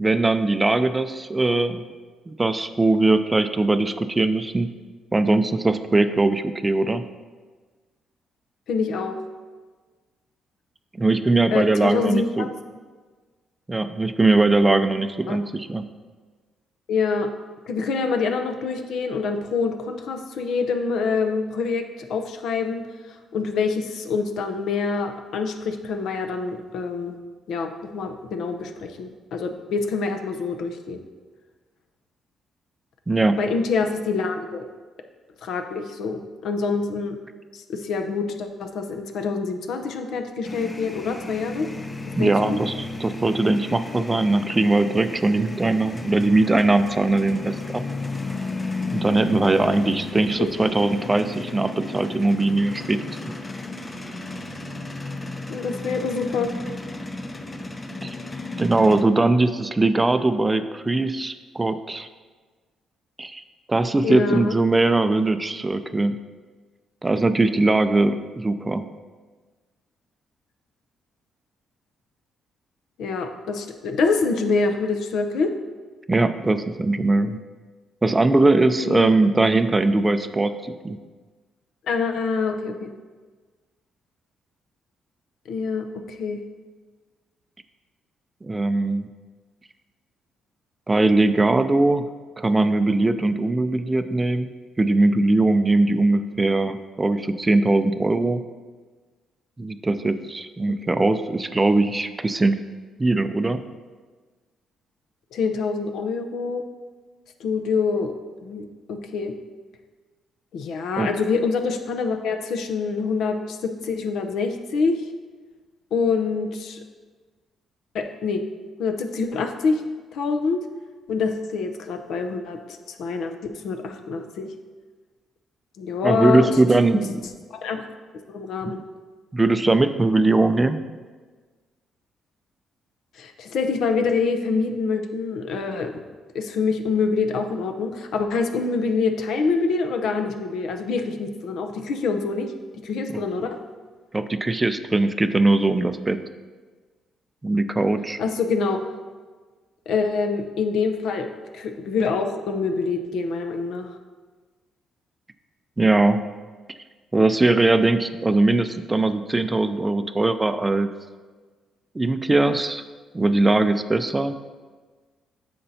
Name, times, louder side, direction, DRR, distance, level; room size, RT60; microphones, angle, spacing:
voice 1, 0.0-1.8 2.3-4.7 5.1-7.0 11.0-12.5 13.7-15.9 33.1-33.4 42.2-47.8 48.9-53.0 58.0-58.1 58.6-62.1 63.2-63.4 63.7-66.2 67.0-68.9 76.1-77.4 78.0-81.0 88.4-89.1 90.9-92.1 92.4-94.5 94.8-98.4 99.6-102.6 103.0-103.6 111.0-111.1 126.0-127.2 129.3-130.8 143.1-143.2 144.1-146.2 147.4-148.2 155.8-156.2 157.1-160.9 161.9-162.8 163.1-164.3, right 2 dB, 20° right, 10 dB, 0.4 m, -20 dB
voice 2, 8.7-9.2 11.5-12.5 15.3-15.4 16.9-17.3 17.7-22.8 23.3-27.1 27.5-31.0 33.4-34.6 35.4-37.2 37.5-41.7 42.2-42.6 50.4-50.5 55.5-56.6 64.0-64.5 73.0-75.5 78.8-79.1 81.9-82.9 85.5-86.4 101.0-101.1 105.3-106.7 107.4-108.1 108.4-109.3 110.5-115.0 115.9-116.8 117.9-118.4 118.8-119.8 120.1-120.6 121.1-124.5 125.8-126.6 127.0-127.1 127.5-127.8 128.3-128.8 133.2-135.9 136.3-142.5 142.8-143.6 148.2-148.8 149.9-151.3 151.5-153.9, left 4 dB, 75° left, 6 dB, 0.7 m, -25 dB
sound 1, 40.4-59.0, left 3 dB, 20° left, 0.6 m, -33 dB
9.8 x 6.6 x 2.8 m, 1.4 s
cardioid pair, 90°, 0 cm